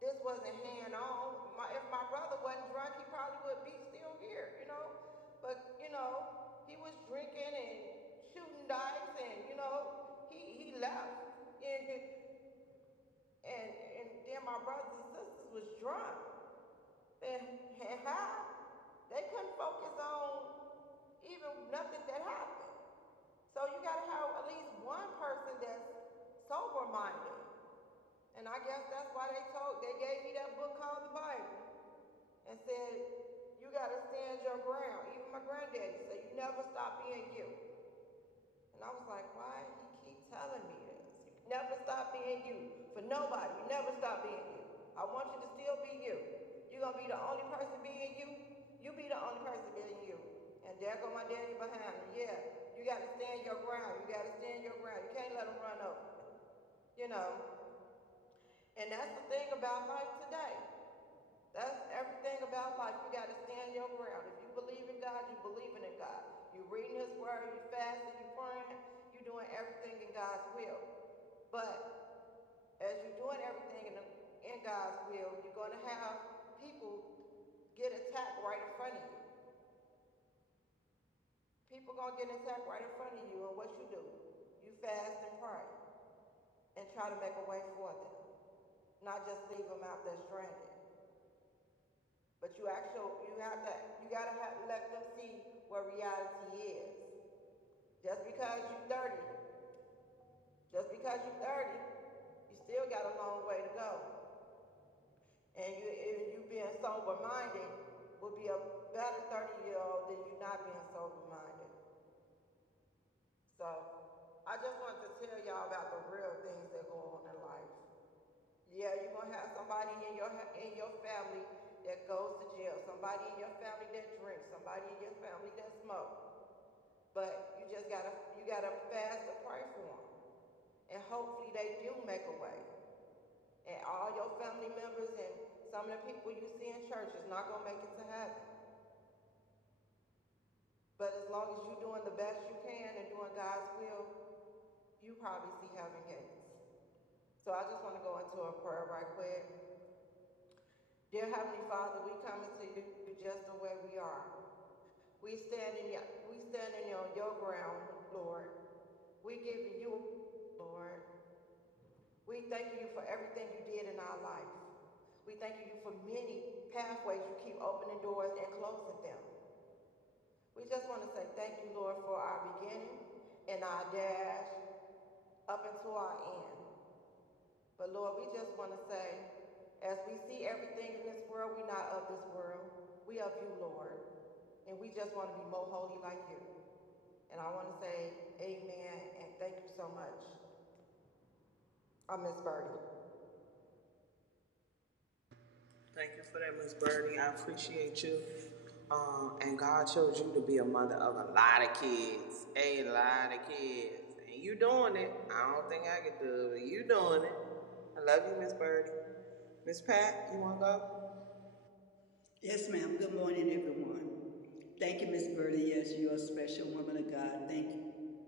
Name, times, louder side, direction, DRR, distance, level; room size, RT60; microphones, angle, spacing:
voice 1, 0.0-4.9 5.4-6.3 6.7-7.9 8.2-9.9 10.3-11.1 11.6-12.0 13.4-16.1 17.2-18.5 19.1-20.5 21.2-22.7 23.5-25.8 26.5-27.4 28.3-31.6 32.4-33.0 33.6-37.5 38.7-41.0 41.4-42.6 42.9-44.7 45.0-46.3 46.7-48.4 48.8-50.3 50.6-52.4 52.7-56.2 57.0-57.4 58.8-60.7 61.5-66.2 66.5-68.8 69.1-70.8 71.5-71.8 72.8-74.1 74.4-76.2 76.6-77.0 77.8-79.2 81.7-84.1 84.6-85.7 86.8-88.1 89.0-90.7 92.4-95.4 95.7-96.9 98.0-99.3 100.2-100.4 100.7-101.8 102.5-104.1 105.5-107.7 108.2-108.6 108.9-111.7 113.6-113.9 114.5-117.7 118.7-121.5 121.8-126.1 127.1-130.0 130.9-132.6 133.6-135.4 135.7-138.5 141.0-144.1 145.0-146.3 147.5-149.4 151.1-154.3 155.2-158.5 159.2-160.0 160.6-161.0 162.3-164.5 165.3-166.4 166.7-169.3 170.6-173.0 173.5-174.6 175.5-176.7 177.8-179.3 179.8-182.7 183.1-184.0 184.7-186.5 187.3-190.4 192.1-192.8, equal, 10° left, 3 dB, 0.6 m, -45 dB
voice 2, 196.0-202.3 202.5-207.3 208.0-208.9 209.7-210.8, right 6 dB, 60° right, 12 dB, 0.3 m, -34 dB
voice 3, 212.4-214.1 214.8-217.8, left 1 dB, 75° left, 6 dB, 0.7 m, -37 dB
7.5 x 6.7 x 5.6 m, 2.7 s
head